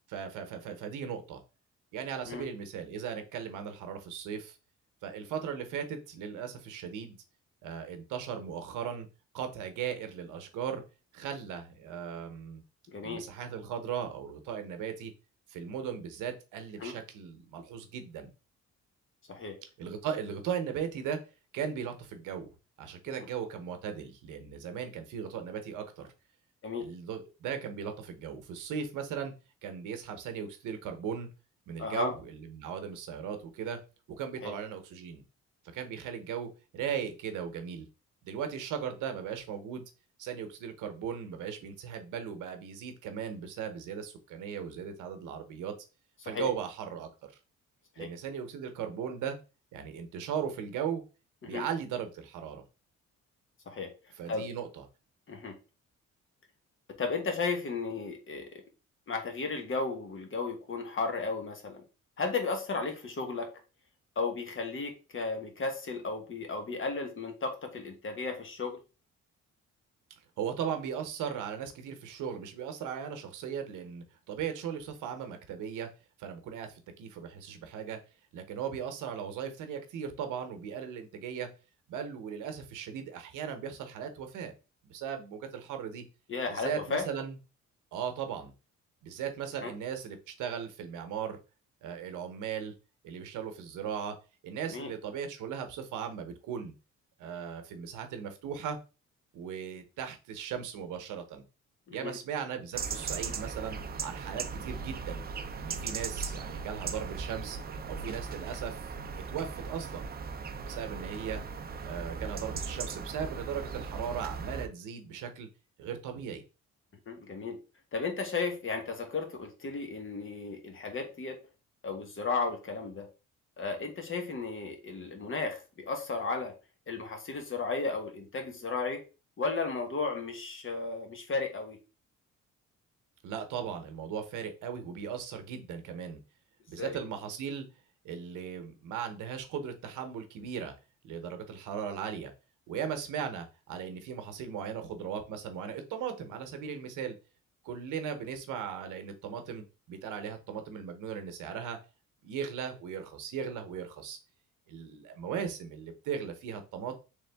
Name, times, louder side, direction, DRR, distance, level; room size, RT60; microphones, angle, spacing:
voice 1, 0.1-1.4 1.9-4.6 5.0-7.2 7.6-9.1 9.3-10.8 11.1-12.6 13.0-15.1 15.5-18.3 19.8-21.2 21.5-22.5 22.8-26.1 26.8-29.3 29.6-31.3 31.7-33.8 34.1-35.2 35.7-37.9 38.2-39.8 40.2-45.7 46.2-47.3 48.0-49.4 49.7-51.0 51.4-52.6 54.2-54.9 70.4-75.9 76.2-78.0 78.3-81.5 81.9-84.5 84.8-86.0 86.5-87.4 87.9-88.5 89.0-91.4 91.8-92.7 93.0-94.2 94.4-96.7 97.2-98.8 99.3-101.4 101.9-105.3 105.6-107.6 107.9-108.8 109.3-110.1 110.6-111.4 111.9-115.5 115.8-116.4 133.2-136.2 136.7-137.7 138.0-140.7 141.0-142.3 142.7-147.1 147.6-151.8 152.2-154.2 154.7-157.0, right 8 dB, 85° right, 7 dB, 0.9 m, -37 dB
voice 2, 12.9-13.2 16.8-16.9 19.3-19.6 26.6-26.9 31.8-32.1 34.4-34.5 46.2-46.5 48.0-48.1 51.4-51.7 53.7-53.9 54.3-54.4 55.3-55.5 57.0-58.4 59.1-61.8 62.2-63.5 64.2-68.8 86.3-87.0 89.6-89.7 94.7-94.9 101.9-102.1 117.1-117.6 117.9-121.4 121.8-123.1 123.6-126.5 126.9-129.0 129.4-131.8 136.8-137.0, left 4 dB, 40° left, 5 dB, 1.2 m, -34 dB
sound 1, 102.7-114.7, right 5 dB, 30° right, 0.6 m, -38 dB
3.5 x 3.5 x 3.4 m, 0.31 s
cardioid pair, 90°, 30 cm